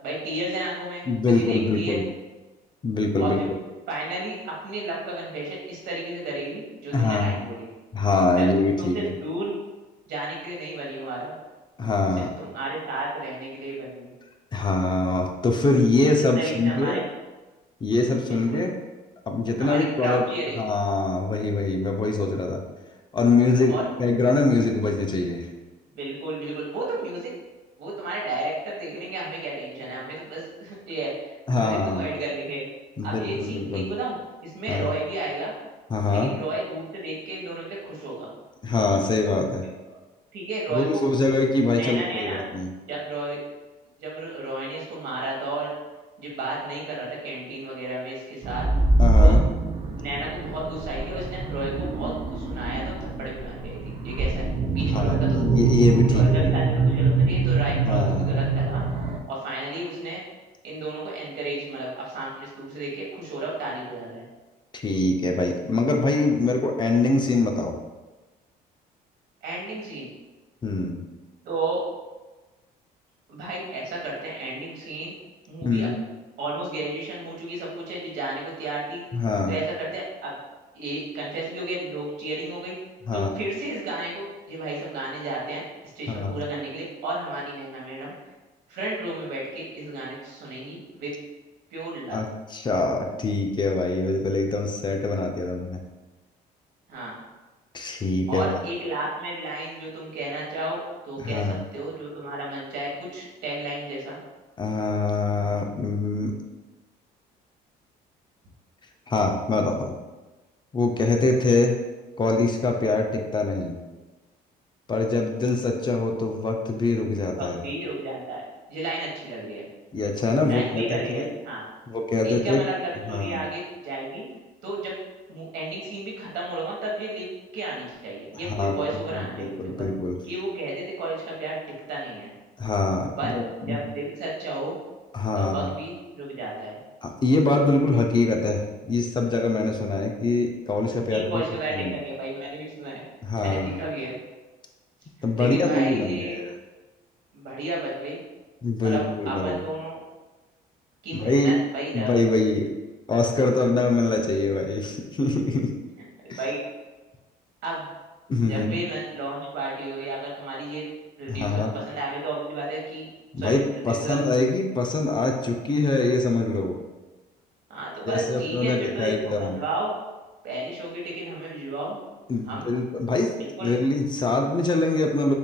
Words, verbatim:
भाई टीयर्स हैं आंखों में, हंसी बिल्कुल देख रही है, बिल्कुल। बिल्कुल और फिर बिल्कुल। फाइनली अपने लव का कन्फेशन इस तरीके से करेगी जो सीधा हाँ नाइन बोलेगी। हाँ, मैं ये भी ठीक तुमसे है। दूर जाने के लिए नहीं बनी हूँ आरा, सिर्फ हाँ तुम्हारे साथ रहने के लिए बनी हूँ। हाँ, तो फिर ये इस सब तरीके से सुन के, हमारे, ये सब सुन के, बिल्कुल, अब जितना भी हमारी क्राउड प्रोडक्ट, चीयरिंग। हाँ वही वही मैं वही सोच रहा था। और म्यूजिक, और बैकग्राउंड में म्यूजिक बजनी चाहिए। बिल्कुल बिल्कुल, वो तो म्यूजिक, वो तुम्हारे डायरेक्टर देख लेंगे, हमें क्या टेंशन है, हमें तो बस ये है, म्यूजिक तो हाँ, प्रोवाइड कर देंगे। अब एक बिल्कुल सीन बिल्कुल। एक बताऊं, इसमें हाँ रॉय भी आएगा, हाँ लेकिन हाँ रॉय दूर से देख के इन दोनों के लिए खुश होगा। हाँ, सही बात है। ठीक है, वो रॉय भी को सोचेगा कि भाई चलो नैना कोई नैना, बात नहीं। जब रॉय जब रॉय ने इसको मारा था और जब बात नहीं कर रहा था कैंटीन वगैरह में इसके साथ, तो हाँ नैना को बहुत गुस्सा आई थी और इसने रॉय को बहुत कुछ सुनाया था और थप्पड़ भी मार के आई थी, ये कैसा है, बीच में हाँ, रोका तो ये ये भी और ठीक है। जब करने में कुछ जरूरत नहीं है तो राय रॉय को भी हाँ गलत कहा। और फाइनली उसने इन दोनों को एनकरेज, मतलब अब सामने से दूर से देख के खुश हो रहा है और ताली बजा रहा है। ठीक है भाई, मगर भाई मेरे को एंडिंग सीन बताओ। एंडिंग सीन, हम्म तो भाई ऐसा करते हैं, एंडिंग सीन, मूवी हम्म। ऑलमोस्ट ग्रेजुएशन हो चुकी, सब कुछ है, जो जाने को तैयार थी, तो हाँ ऐसा करते हैं अब, ये कन्फेस भी हो गया, लोग चीयरिंग हो गई, तो हाँ फिर से इस गाने को ये भाई सब गाने जाते हैं स्टेज पर हाँ। पूरा करने के लिए, और हमारी नैना मैडम फ्रंट रो में बैठ के इस गाने को सुनेंगी विद प्योर लव। अच्छा ठीक है भाई, बिल्कुल एकदम सेट बना दिया तुमने। हाँ, ठीक है और भाई। एक लास्ट में लाइन जो तुम कहना चाहो तो कह हाँ सकते हो, जो तुम्हारा मन चाहे, कुछ टैग लाइन जैसा। आ, हम्म, हाँ मैं बताता हूँ। वो कहते थे कॉलेज का प्यार टिकता नहीं, पर जब दिल सच्चा हो तो वक्त भी रुक जाता वक्त है। भी रुक जाता है, ये लाइन अच्छी लग रही है, ये अच्छा है ना। वो लाइन कहते लिटरली थे, है, हाँ। वो कहते इनका थे, मतलब अगर स्टोरी हाँ आगे जाएगी तो जब एंडिंग सीन भी खत्म हो रहा हो तब ये लिख के आनी चाहिए, ये हाँ वॉइस ओवर हाँ, आना चाहिए इसके बिल्कुल ऊपर, बिल्कुल। कि वो कहते थे कॉलेज का प्यार टिकता नहीं है, हाँ पर जब वो- दिल सच्चा हो तो वक्त हाँ, भी रुक जाता है। ये बात बिल्कुल हकीकत है। ये सब जगह मैंने सुना है कि कॉलेज का प्यार एक कभी वॉइस ओवर टिकता नहीं। टिकता नहीं है भाई, मैंने भी सुना है, मैंने हाँ, देखा भी है। तो बढ़िया लेकिन मूवी भाई बन गया ये यार। बढ़िया बन गई, मतलब बिल्कुल भाई। अपन दोनों की भाई मेहनत भाई रहा। भाई भाई, ऑस्कर तो अपना मिलना चाहिए भाई। भाई अब जब भी हम्म, लॉन्च पार्टी हो, या अगर तुम्हारी ये रिव्यू हाँ पसंद आ गई तो ऑब्वियसली बात है कि, भाई, सॉरी रिव्यू, पसंद आएगी, पसंद आ चुकी है ये समझ लो। हाँ तो बस जैसे ठीक अपनों है, ने फिर तो लिखा है इसको एकदम। बनवाओ, पहली शो की टिकट हमें भिजवाओ, हम बिल भाई, बिल्कुल, रिलीज साथ में चलेंगे अपना लोग।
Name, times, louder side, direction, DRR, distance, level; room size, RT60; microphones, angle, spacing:
voice 1, 0.0-1.1 1.3-2.0 3.2-3.5 3.9-7.7 8.3-8.5 8.8-9.5 10.1-11.3 12.2-14.1 16.3-17.0 18.3-18.6 19.6-20.6 23.7-23.8 25.9-27.3 27.8-32.6 33.0-35.5 36.1-38.3 40.3-41.0 41.7-42.4 42.9-43.4 44.0-45.7 46.2-48.7 49.2-49.4 49.9-55.4 56.1-58.8 59.3-60.2 60.6-64.2 69.4-70.1 71.4-71.8 73.3-75.1 75.5-75.9 76.4-79.0 79.5-80.4 80.7-82.7 83.1-85.6 85.9-88.1 88.7-91.1 91.7-92.2 96.9-97.2 98.3-104.2 117.4-118.4 118.7-119.7 120.5-121.7 122.2-124.3 124.6-125.0 125.3-127.3 127.5-129.9 130.2-131.6 131.9-132.3 133.2-134.8 135.3-136.8 141.1-143.0 143.4-144.2 145.3-146.4 147.3-148.2 148.8-150.0 151.0-152.2 156.2-156.6 157.6-157.9 158.4-160.9 161.2-163.1 163.4-164.2 167.7-169.9 170.4-172.0 172.5-172.7 173.3-173.7, right 2 dB, 85° right, -3 dB, 1.4 m, -32 dB
voice 2, 1.1-2.0 2.8-3.4 6.9-7.3 7.9-9.1 11.8-12.3 14.5-17.0 17.8-18.7 19.3-20.2 20.6-22.6 23.1-25.5 31.5-32.1 33.0-33.9 34.7-34.9 35.9-36.3 38.6-39.7 40.7-42.7 49.0-49.5 54.8-56.5 57.8-58.3 64.8-67.8 70.6-71.0 75.6-75.9 79.1-79.5 83.1-83.3 86.1-86.4 92.1-95.8 97.7-98.6 101.2-101.6 104.6-106.3 109.1-109.9 110.7-111.8 112.2-113.8 114.9-117.6 119.9-121.3 121.9-122.6 123.1-123.4 128.4-130.2 132.6-133.8 135.1-135.7 137.0-141.4 141.7-141.9 143.2-143.8 145.2-146.4 148.6-149.6 151.1-151.5 151.9-152.7 153.1-155.7 156.3-156.4 158.3-158.7 161.3-161.7 163.3-166.8 168.1-169.6 172.3-173.3 173.6-175.3, left 3 dB, 25° left, 3 dB, 0.5 m, -24 dB
sound 1, 48.4-59.2, right 3 dB, 35° right, 0.6 m, -23 dB
6.9 x 2.5 x 2.2 m, 1.2 s
cardioid pair, 110°, 17 cm